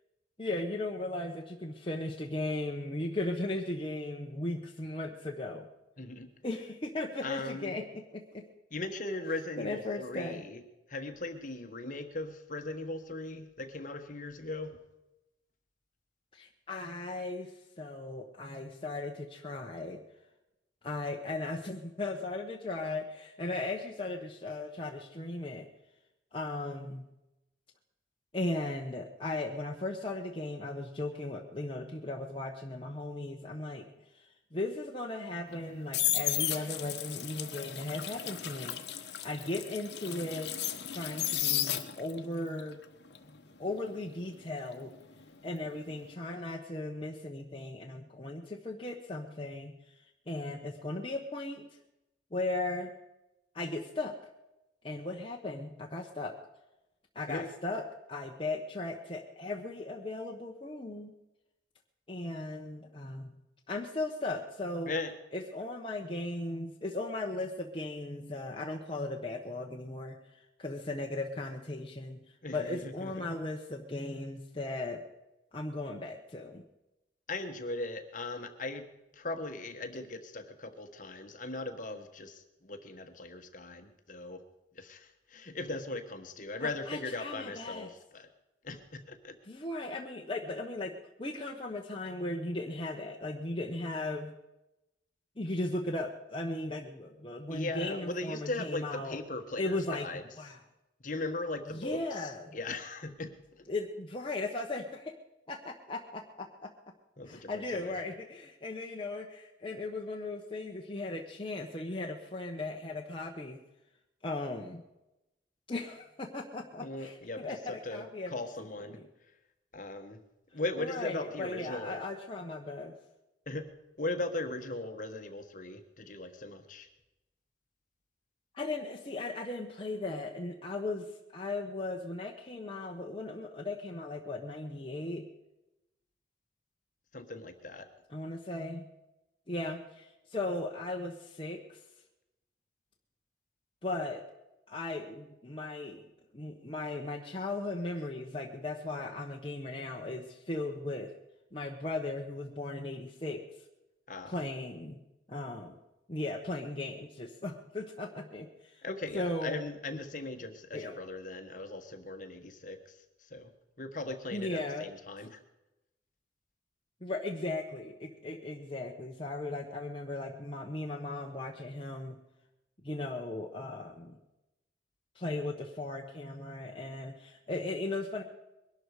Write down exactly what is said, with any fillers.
Yeah, you don't realize that you can finish the game. You could have finished the game weeks, months ago. Mm-hmm. You could have finished the Um, game. you mentioned Resident When Evil it first started. three. Have you played the remake of Resident Evil three that came out a few years ago? I so I started to try. I and I, I started to try, and I actually started to uh, try to stream it. Um, and I when I first started the game, I was joking with you know the people that was watching and my homies. I'm like, this is gonna happen like every other Resident Evil game that has happened to me. I get into it trying to be over overly detailed and everything, trying not to miss anything, and I'm going to forget something, and it's going to be a point where I get stuck. And what happened? I got stuck. I got Yep. stuck. I backtracked to every available room, and um, I'm still stuck. So Eh, it's on my games. It's on my list of games. Uh, I don't call it a backlog anymore because it's a negative connotation. But it's on my list of games that I'm going back to. I enjoyed it. Um, I probably I did get stuck a couple of times. I'm not above just looking at a player's guide, though, if if that's what it comes to. I'd rather I, I figure it out try by my myself, best. but Right. I mean, like, I mean, like, we come from a time where you didn't have that. Like, you didn't have. You could just look it up. I mean, like, when yeah, Game well, they used Informer to have came like the paper out, it player's was like, wow. guides. Do you remember like the books? Yeah. Yeah. It, right. That's what I said. That's a I different do, time. right. And then, you know, and it was one of those things, if you had a chance or you had a friend that had a copy, um, Mm, yep, that just had have a to copy of call it. someone. Um, what what is it about Right. the But yeah, original? I, I try my best. What about the original Resident Evil three did you like so much? I didn't see. I, I didn't play that, and I was I was when that came out. When when that came out, like what ninety-eight, Something like that. I want to say. Yeah. So I was six, but I my my my childhood memories, like that's why I'm a gamer now, is filled with my brother who was born in eighty-six Ah, playing um yeah, playing games just all the time. okay, yeah. So I'm I'm the same age as, as your yeah. brother then. I was also born in eighty-six, so we were probably playing it at the same Yeah. time. Right, exactly, e- e- exactly. So I really like I remember like my, me and my mom watching him, you know, um, play with the forward camera, and, and, and, you know it's funny.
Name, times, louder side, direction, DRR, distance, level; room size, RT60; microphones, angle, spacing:
voice 1, 0.4-5.7 6.4-8.4 9.6-10.5 16.3-20.0 20.8-25.7 26.3-27.1 28.3-33.9 34.1-40.5 40.9-42.8 43.3-44.9 45.4-51.6 52.3-52.9 53.5-54.1 54.8-56.3 57.1-57.8 58.1-61.1 62.1-63.3 63.7-64.9 65.3-70.2 70.6-72.2 72.5-75.0 75.5-76.6 86.6-87.9 89.5-94.3 95.4-99.2 99.6-100.1 100.4-100.6 101.7-102.6 103.7-105.1 105.5-106.7 107.3-113.6 114.2-114.8 115.7-118.3 118.9-119.1 120.8-122.9 128.5-135.3 138.1-138.9 139.5-141.8 143.8-144.2 144.7-146.1 146.3-151.1 151.5-153.4 154.3-155.0 155.3-155.8 156.1-158.8 159.1-159.6 160.7-161.0 164.3-164.9 167.0-172.2 172.8-174.2 175.1-178.2, left 2 dB, 30° left, 0 dB, 1.0 m, -37 dB
voice 2, 6.0-6.3 7.2-7.8 8.7-10.6 10.9-14.8 57.3-57.5 64.9-65.1 72.4-73.3 77.3-78.9 79.1-84.4 84.7-88.3 88.6-89.4 97.5-100.2 101.0-103.6 107.2-107.9 116.8-119.0 119.7-120.2 120.5-122.0 123.5-123.7 124.0-126.9 137.1-137.9 154.1-154.4 158.8-162.9 163.3-163.5 163.8-165.4, left 2 dB, 45° left, 7 dB, 1.3 m, -39 dB
sound 1, 35.5-42.2 42.6-45.5 45.7-46.1, left 12 dB, 65° left, 1.0 m, -34 dB
21.5 x 12.0 x 4.9 m, 0.94 s
head